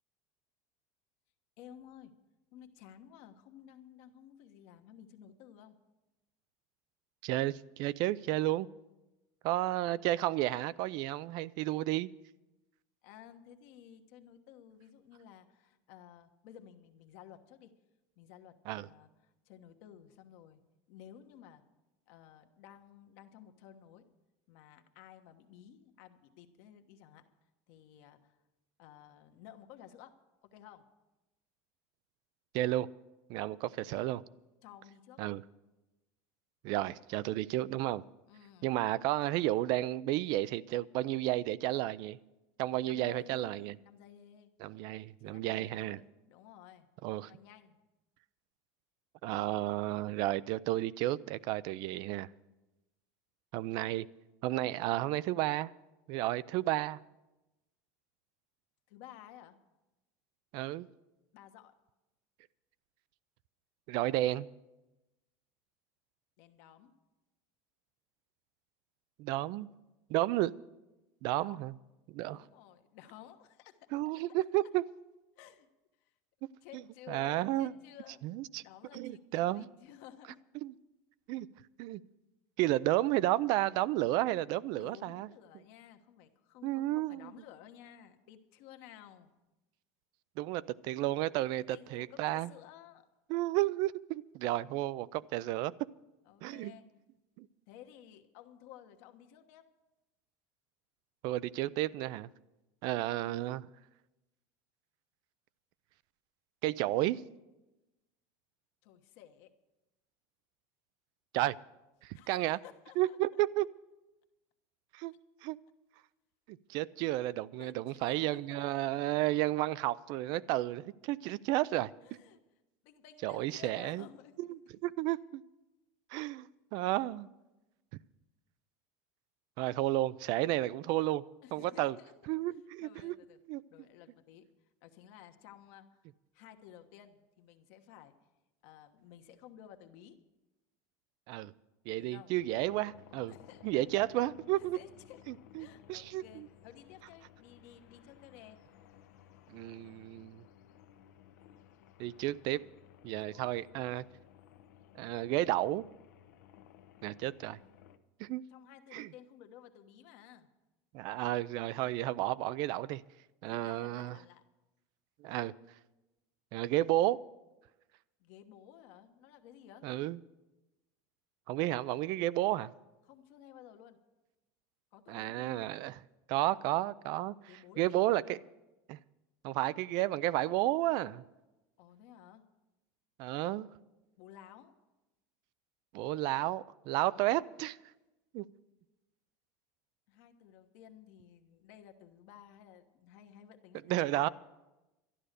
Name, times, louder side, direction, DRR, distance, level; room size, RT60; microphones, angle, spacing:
voice 1, 1.6-2.1 2.5-5.8 9.5-10.0 13.0-17.7 18.2-20.6 20.9-21.6 22.1-24.1 24.5-27.3 27.7-28.4 28.8-30.1 30.4-30.9 33.5-34.1 34.6-35.2 38.3-38.7 42.8-44.5 45.2-46.9 47.2-47.8 58.9-59.6 61.3-61.7 66.4-66.9 71.4-71.7 72.3-73.9 74.6-74.7 75.4-75.7 76.0-76.1 76.6-78.2 78.6-80.4 84.8-89.3 91.5-93.1 96.2-96.8 97.7-99.7 108.8-109.5 112.1-113.2 117.6-118.6 122.0-122.4 122.8-124.5 131.4-132.1 132.8-133.4 133.7-134.5 134.8-136.0 136.3-138.1 138.6-140.2 142.0-142.3 143.3-143.6 144.5-145.2 145.6-148.6 153.2-153.6 158.5-160.5 163.4-164.4 168.2-169.9 173.0-174.0 174.9-175.7 177.4-178.4 181.8-182.4 184.2-184.7 187.0-187.4 190.1-194.3, left 10 dB, 65° left, 6 dB, 1.2 m, -55 dB
voice 2, 7.2-8.7 9.4-12.1 18.7-18.9 32.5-32.9 33.3-34.2 35.2-35.4 36.6-38.0 38.6-42.2 42.6-43.7 44.6-46.0 47.0-47.3 49.2-52.3 53.5-54.1 54.4-55.7 56.1-57.0 60.5-60.9 63.9-64.5 69.2-69.7 70.1-70.5 71.2-71.7 72.1-72.4 73.9-74.8 76.7-76.8 77.1-77.7 78.2-78.6 78.9-79.6 80.6-80.7 81.3-81.5 81.8-82.0 82.6-85.3 86.6-87.3 90.4-92.5 93.3-95.7 96.4-96.7 97.4-97.5 101.2-102.3 102.8-103.6 106.6-107.2 111.3-111.5 112.0-112.6 113.0-113.7 114.9-115.1 115.4-115.6 116.5-121.9 123.2-124.0 124.4-125.4 126.1-127.3 129.6-131.2 131.5-132.0 132.3-133.1 133.5-133.6 141.3-141.5 141.9-143.3 143.6-144.8 145.3-146.5 149.5-150.4 152.0-152.6 153.0-154.0 155.0-155.8 157.0-157.6 158.2-158.4 158.9-159.1 160.9-163.0 163.4-164.2 165.2-165.5 166.5-167.2 169.8-170.2 171.5-172.7 175.1-176.0 176.3-177.3 177.8-178.4 178.9-179.0 179.4-181.2 183.2-183.7 185.9-187.8 188.3-188.4 193.9-194.3, right 16 dB, 50° right, 21 dB, 0.4 m, -32 dB
sound 1, 142.3-158.0, left 10 dB, 85° left, 0.9 m, -58 dB
12.5 x 11.5 x 6.6 m, 1.0 s
supercardioid pair, 150°, 9 cm